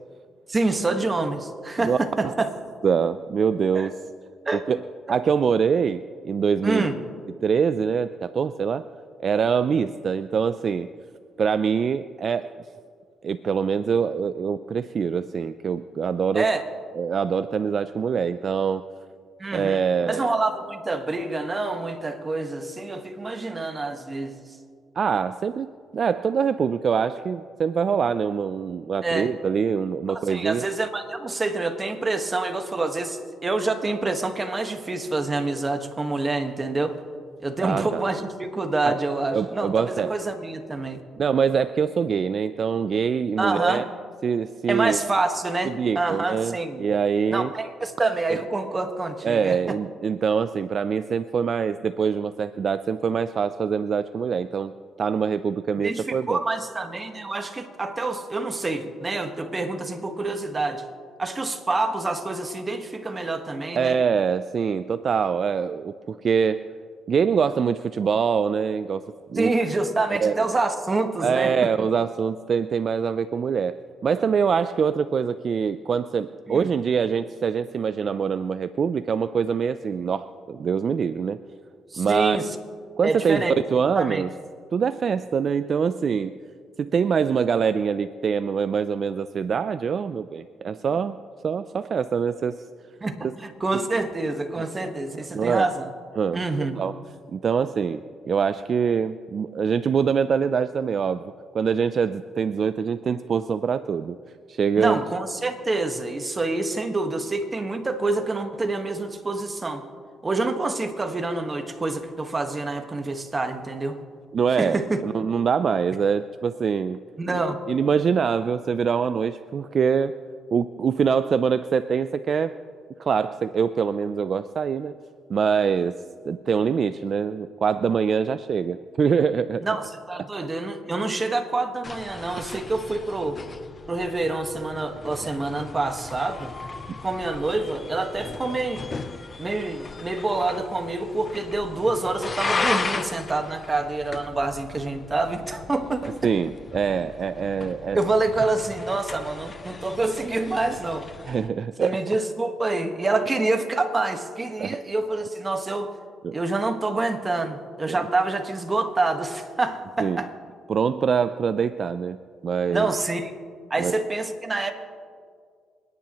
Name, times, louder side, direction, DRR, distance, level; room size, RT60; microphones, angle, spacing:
voice 1, 0.5-2.5 3.7-3.9 4.4-4.6 5.1-5.2 6.6-7.0 16.3-16.6 19.4-24.4 29.0-29.3 30.1-37.0 37.4-41.0 43.4-43.8 44.7-46.8 47.3-49.8 55.8-60.9 61.2-64.0 69.3-71.7 76.5-76.7 81.9-82.5 83.0-83.5 83.9-84.2 93.0-95.9 96.3-96.8 104.8-109.8 110.2-114.0 114.6-115.0 117.2-117.6 129.6-133.4 133.9-136.5 137.0-138.9 139.4-146.3 147.9-151.1 151.8-155.9 156.3-160.3 162.7-163.3 163.7-164.7, right 2 dB, 25° right, 5 dB, 1.4 m, -27 dB
voice 2, 2.8-4.0 4.5-4.8 5.1-6.9 7.4-8.9 9.2-10.9 11.4-12.5 13.2-16.5 16.9-18.8 19.5-20.3 25.0-30.6 37.6-38.0 38.8-39.0 39.3-40.2 41.2-43.8 44.2-45.0 45.6-47.5 49.2-54.7 55.0-56.4 63.7-66.7 67.1-69.5 70.2-70.4 71.2-73.8 74.0-81.4 82.0-82.4 83.0-84.3 84.7-86.3 86.8-91.2 91.4-92.6 93.2-93.3 95.3-95.7 96.2-96.4 96.7-96.9 97.3-104.2 104.5-105.0 114.3-117.0 117.3-117.4 117.7-120.2 120.5-122.5 123.0-124.9 125.3-129.6 130.2-130.3 132.5-132.6 146.2-148.0 151.2-152.2 154.6-154.8 156.2-156.4 157.9-158.0 160.0-160.2 160.7-162.2 162.4-162.9 163.8-164.0, right 6 dB, 50° right, 12 dB, 0.4 m, -24 dB
sound 1, 131.8-151.5, left 4 dB, 35° left, 0.6 m, -36 dB
27.0 x 10.5 x 3.0 m, 2.1 s
cardioid pair, 90°, 0 cm